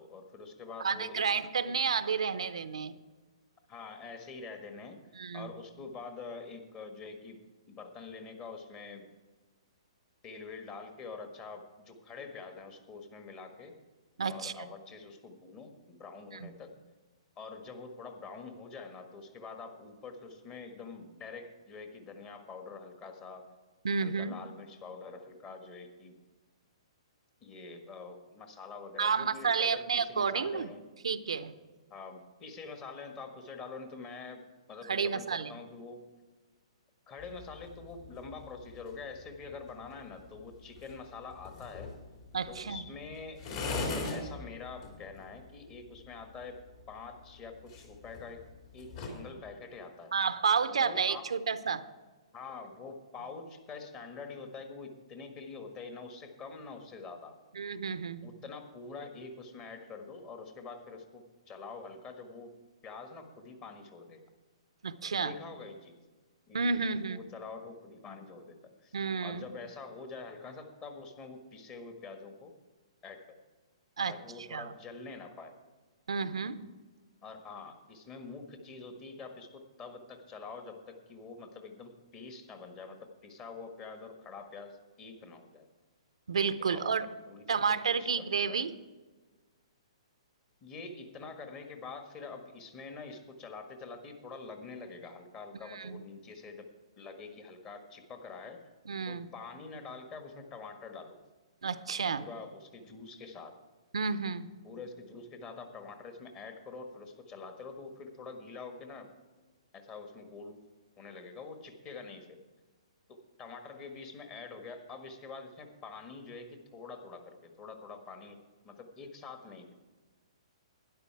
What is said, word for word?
और फिर उसके बाद आधे वो ग्राइंड करने आधे रहने देने। हाँ ऐसे ही रह देने। और हम्म। उसके बाद एक जो है कि बर्तन लेने का, उसमें तेल वेल डाल के और अच्छा जो खड़े प्याज हैं उसको उसमें मिला के और अच्छा। अब अच्छे से उसको भूनो ब्राउन होने हम्म। तक। और जब वो थोड़ा ब्राउन हो जाए ना, तो उसके बाद आप ऊपर से उसमें एकदम डायरेक्ट जो है कि धनिया पाउडर हल्का सा, हम्म। हल्का लाल हम्म। मिर्च पाउडर, हल्का जो है कि ये अ, मसाला वगैरह हाँ, जो भी मसाले शायद अपने पीसे अकॉर्डिंग। मसाले हैं। ठीक है। हाँ पीसे मसाले हैं तो आप उसे डालो, नहीं तो मैं मतलब खड़ी रिकमेंड मसाले। करता हूँ कि वो खड़े मसाले तो वो लंबा प्रोसीजर हो गया। ऐसे भी अगर बनाना है ना तो वो चिकन मसाला आता है। तो अच्छा। उसमें ऐसा मेरा कहना है कि एक उसमें आता है पाँच या कुछ रुपए का एक एक सिंगल पैकेट ही आता है। हाँ, पाउच वो आता है एक आप छोटा सा। हाँ वो पाउच का स्टैंडर्ड ही होता है कि वो इतने के लिए होता है, ना उससे कम ना उससे ज्यादा। हम्म। हम्म। हम्म। उतना पूरा एक उसमें ऐड कर दो और उसके बाद फिर उसको चलाओ हल्का, जब वो प्याज ना खुद ही पानी छोड़ देगा। अच्छा। देखा होगा ये चीज हम्म। कि हम्म। वो हम्म। चलाओ तो खुद ही पानी छोड़ देता है। और जब हम्म। ऐसा हो जाए हल्का सा, तब उसमें वो पिसे हुए प्याजों को ऐड करो, ताकि वो अच्छा। थोड़ा जलने ना पाए। हम्म। हम्म। और हाँ इसमें मुख्य चीज होती है कि आप इसको तब तक चलाओ जब तक कि वो मतलब एकदम पेस्ट ना बन जाए, मतलब पिसा हुआ प्याज और खड़ा प्याज एक ना हो जाए, बिल्कुल। और और मतलब पूरी तरह से टमाटर की पेस्ट बन ग्रेवी। जाए। ये इतना करने के बाद फिर अब इसमें ना इसको चलाते चलाते ही थोड़ा लगने लगेगा हल्का हल्का, मतलब वो हम्म। नीचे से जब लगे कि हल्का चिपक रहा है, तो हम्म। पानी ना डाल के आप उसमें टमाटर डालो अच्छा। पूरा उसके जूस के साथ। हम्म। हम्म। पूरे इसके जूस के साथ आप टमाटर इसमें ऐड करो और फिर उसको चलाते रहो, तो वो फिर थोड़ा गीला होके ना ऐसा उसमें गोल होने लगेगा, वो चिपकेगा नहीं फिर। तो टमाटर के बीच में ऐड हो गया। अब इसके बाद इसमें पानी जो है कि थोड़ा थोड़ा करके, थोड़ा थोड़ा पानी, मतलब एक साथ नहीं,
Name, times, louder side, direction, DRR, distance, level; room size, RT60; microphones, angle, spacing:
voice 1, 0.0-1.3 1.7-1.8 3.7-5.0 5.3-7.4 7.7-9.1 10.2-13.7 14.3-16.7 17.4-23.5 24.0-26.2 27.4-30.8 31.9-34.4 34.7-36.0 37.1-41.9 42.5-43.4 43.8-46.6 46.9-48.4 48.7-50.1 50.7-51.3 52.3-57.3 58.2-62.5 62.8-64.2 65.2-66.0 66.5-68.9 69.2-72.5 73.0-73.2 74.1-75.5 77.2-85.7 86.6-88.7 90.6-96.7 97.0-98.6 99.1-101.2 102.2-103.6 104.6-109.1 109.7-110.6 111.0-112.4 113.1-119.7, left 4 dB, 25° left, 5 dB, 1.5 m, -46 dB
voice 2, 0.8-2.9 5.1-5.5 14.2-14.7 16.4-16.5 23.8-24.4 29.0-30.7 31.0-31.5 34.9-35.6 42.3-42.8 50.1-51.8 57.5-58.3 64.8-65.3 66.5-67.2 68.9-69.5 74.0-74.2 74.5-74.7 76.1-76.6 86.3-87.1 87.5-88.7 95.7-96.0 98.9-99.3 101.6-102.3 103.9-104.5, right 5 dB, 80° right, 13 dB, 0.6 m, -31 dB
sound 1, 37.2-49.3, left 3 dB, 50° left, 3.5 m, -43 dB
12.0 x 10.0 x 4.6 m, 1.3 s
hypercardioid pair, 130°, 3 cm